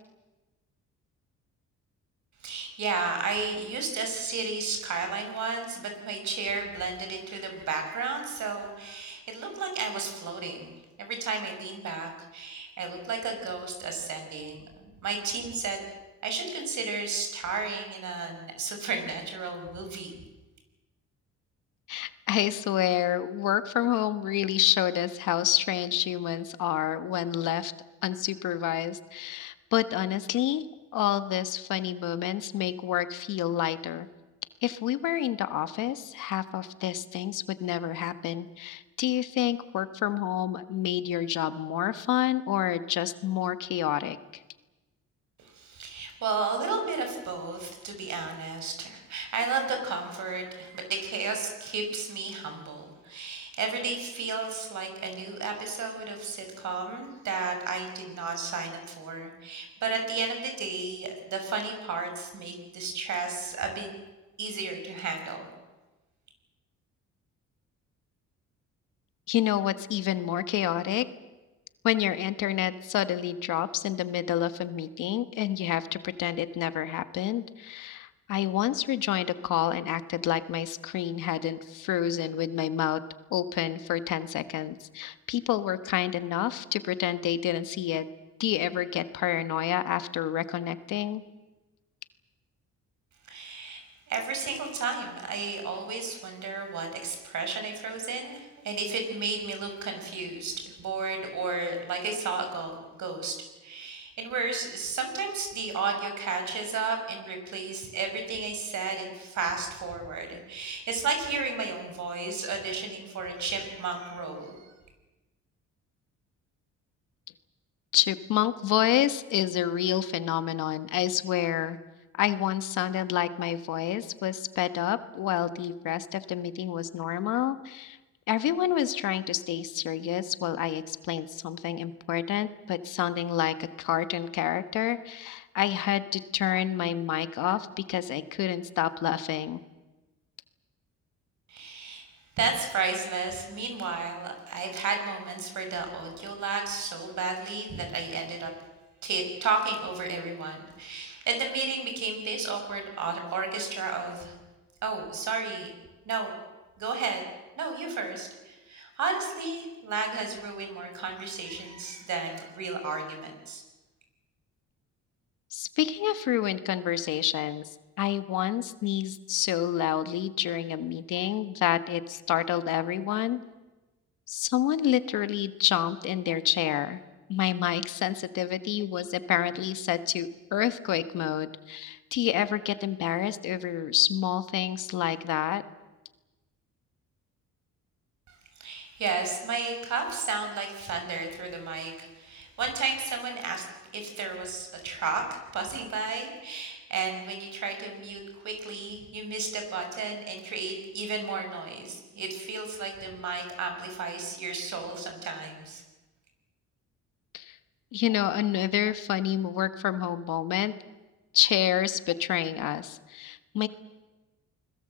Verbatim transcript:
Yeah, I used a city skyline once, but my chair blended into the background, so it looked like I was floating. Every time I leaned back, I looked like a ghost ascending. My team said I should consider starring in a n- supernatural movie. I swear, work from home really showed us how strange humans are when left unsupervised. But honestly, all these funny moments make work feel lighter. If we were in the office, half of these things would never happen. Do you think work from home made your job more fun or just more chaotic? Well, a little bit of both, to be honest. I love the comfort, but the chaos keeps me humble. Every day feels like a new episode of sitcom that I did not sign up for. But at the end of the day, the funny parts make the stress a bit easier to handle. You know what's even more chaotic? When your internet suddenly drops in the middle of a meeting and you have to pretend it never happened. I once rejoined a call and acted like my screen hadn't frozen with my mouth open for ten seconds. People were kind enough to pretend they didn't see it. Do you ever get paranoia after reconnecting? Every single time, I always wonder what expression I froze in and if it made me look confused, bored, or like I saw a go- ghost. And worse, sometimes the audio catches up and replays everything I said in fast forward. It's like hearing my own voice auditioning for a chipmunk role. Chipmunk voice is a real phenomenon, I swear. I once sounded like my voice was sped up while the rest of the meeting was normal. Everyone was trying to stay serious while I explained something important, but sounding like a cartoon character. I had to turn my mic off because I couldn't stop laughing. That's priceless. Meanwhile, I've had moments where the audio lagged so badly that I ended up ta talking over everyone. And the meeting became this awkward or- orchestra of, oh, sorry, no, go ahead, no, you first. Honestly, lag has ruined more conversations than real arguments. Speaking of ruined conversations, I once sneezed so loudly during a meeting that it startled everyone. Someone literally jumped in their chair. My mic sensitivity was apparently set to earthquake mode. Do you ever get embarrassed over small things like that? Yes, my coughs sound like thunder through the mic. One time, someone asked if there was a truck passing by, and when you try to mute quickly, you miss the button and create even more noise. It feels like the mic amplifies your soul sometimes. You know, another funny work from home moment, chairs betraying us. My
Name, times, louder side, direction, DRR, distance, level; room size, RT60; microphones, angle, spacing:
voice 1, 2.4-15.8 16.2-20.2 45.4-63.9 64.4-65.5 93.3-103.4 103.6-114.7 141.5-142.0 142.4-148.5 149.0-154.4 154.8-155.7 156.0-156.3 156.8-157.3 157.6-163.6 188.3-188.4 188.6-193.6 193.9-205.8, right 4 dB, 70° right, 6 dB, 6.4 m, -33 dB
voice 2, 21.9-27.7 28.0-30.7 30.9-34.1 34.6-44.2 69.3-71.0 71.8-83.0 83.3-88.1 88.4-91.2 117.9-121.8 122.2-128.0 128.3-139.6 165.5-167.7 168.0-173.4 174.3-177.0 177.3-185.6 207.3-207.6 207.9-210.7 211.3-213.7, left 13 dB, 85° left, 13 dB, 1.3 m, -28 dB
29.5 x 21.0 x 7.7 m, 1.1 s
cardioid pair, 90°, 30 cm